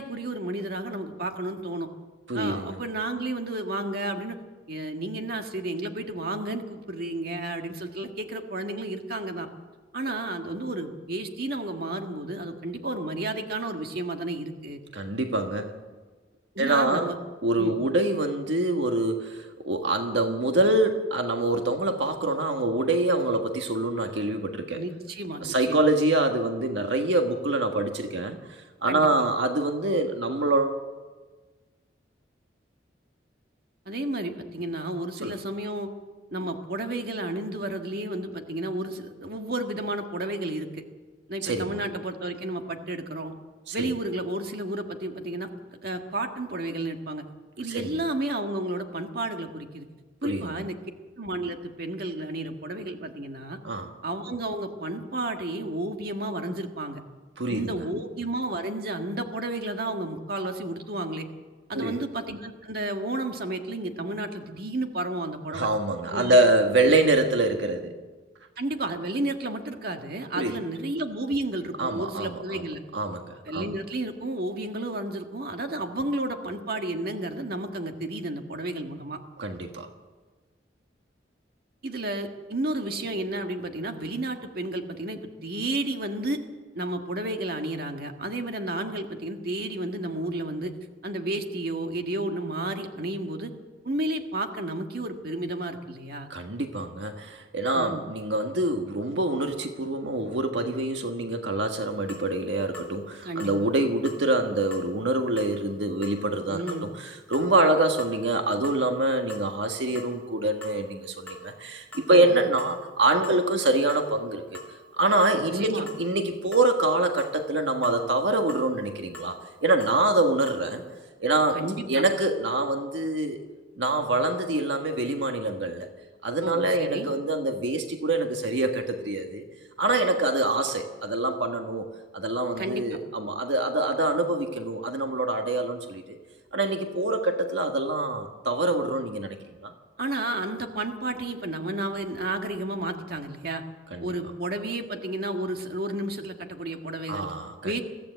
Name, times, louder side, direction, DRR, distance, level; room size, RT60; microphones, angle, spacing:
voice 1, 0.0-1.9 2.3-4.4 4.7-9.5 9.9-14.8 16.5-17.1 17.6-17.7 24.7-25.9 28.9-29.1 33.8-35.9 36.3-40.8 41.3-43.3 43.7-45.5 45.8-47.2 47.6-49.9 50.2-50.7 51.2-53.6 54.0-57.0 57.5-61.2 61.7-65.7 66.1-66.4 66.8-67.0 68.6-72.8 73.5-79.2 81.8-86.4 86.7-90.7 91.0-93.5 93.8-96.3 97.7-98.0 103.2-103.5 106.5-106.9 112.1-112.3 115.3-115.9 121.5-122.0 126.4-127.1 132.5-133.0 140.0-143.6 144.0-147.3 147.6-147.8, right 1 dB, 55° right, 5 dB, 1.7 m, -32 dB
voice 2, 2.3-2.8 14.9-15.7 16.6-17.1 17.4-24.8 25.4-30.8 35.2-35.3 41.4-41.8 43.7-43.9 47.7-48.0 50.2-50.7 53.6-53.9 57.4-57.8 61.7-62.0 65.5-68.0 70.4-70.6 71.8-72.7 72.9-73.7 79.4-79.9 96.3-114.6 115.0-120.8 121.2-121.6 121.9-123.4 123.8-125.9 126.2-129.4 129.8-131.9 132.1-136.2 136.5-139.7 143.9-144.1 147.1-147.7, right 2 dB, 80° right, 5 dB, 1.5 m, -25 dB
sound 1, 102.1-102.3 102.7-102.9 103.4-103.6 104.1-104.2 104.7-104.9 105.4-105.5 106.0-106.2 106.7-106.9 107.3-107.5 108.0-108.2 108.5-109.0 109.3-109.5 110.0-110.1 110.6-110.8 111.3-111.5 111.9-112.1 112.6-112.8 113.2-113.4 113.9-114.1 114.5-114.7 115.2-115.4 115.9-116.0 116.5-116.7 117.2-117.4 117.8-118.0 118.5-118.7 119.1-119.3 119.8-120.0 120.5-120.6, left 2 dB, 10° left, 4.5 m, -43 dB
22.5 x 15.5 x 8.1 m, 1.4 s
head